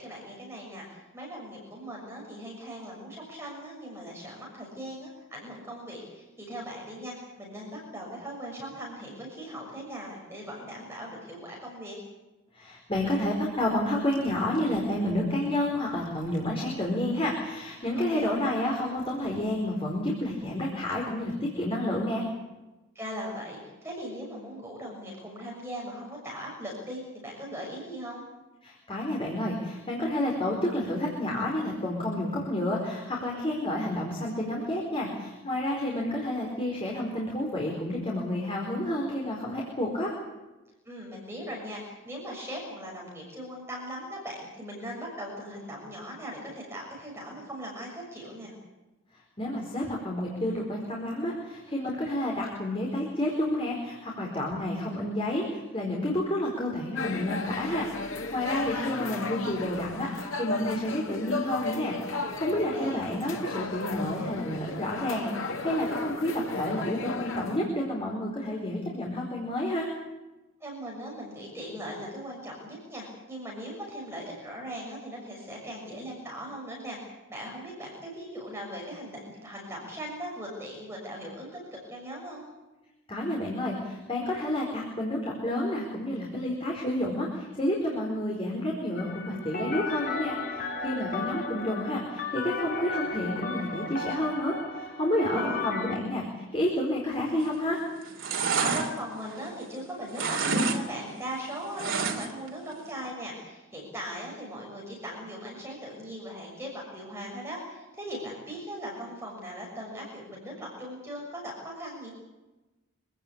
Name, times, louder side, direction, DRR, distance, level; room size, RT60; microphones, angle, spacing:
voice 1, 0.0-12.0 18.1-18.3 22.9-28.2 40.8-48.5 58.5-58.9 62.5-63.0 70.6-77.0 77.3-82.5 95.2-95.6 98.6-112.1, equal, 15° right, -2 dB, 6.5 m, -39 dB
voice 2, 12.5-22.2 28.6-40.1 49.4-69.9 83.1-97.8, left 1 dB, 25° left, -2 dB, 4.6 m, -30 dB
sound 1, 57.0-67.6, left 3 dB, 80° left, 2.3 m, -34 dB
sound 2, 89.0-96.0, left 3 dB, 45° left, 3.2 m, -34 dB
sound 3, 97.3-97.7 98.0-99.8 100.1-100.8 101.1-102.5 102.8-102.9, right 4 dB, 70° right, 3.1 m, -29 dB
26.0 x 17.0 x 8.8 m, 1.1 s
head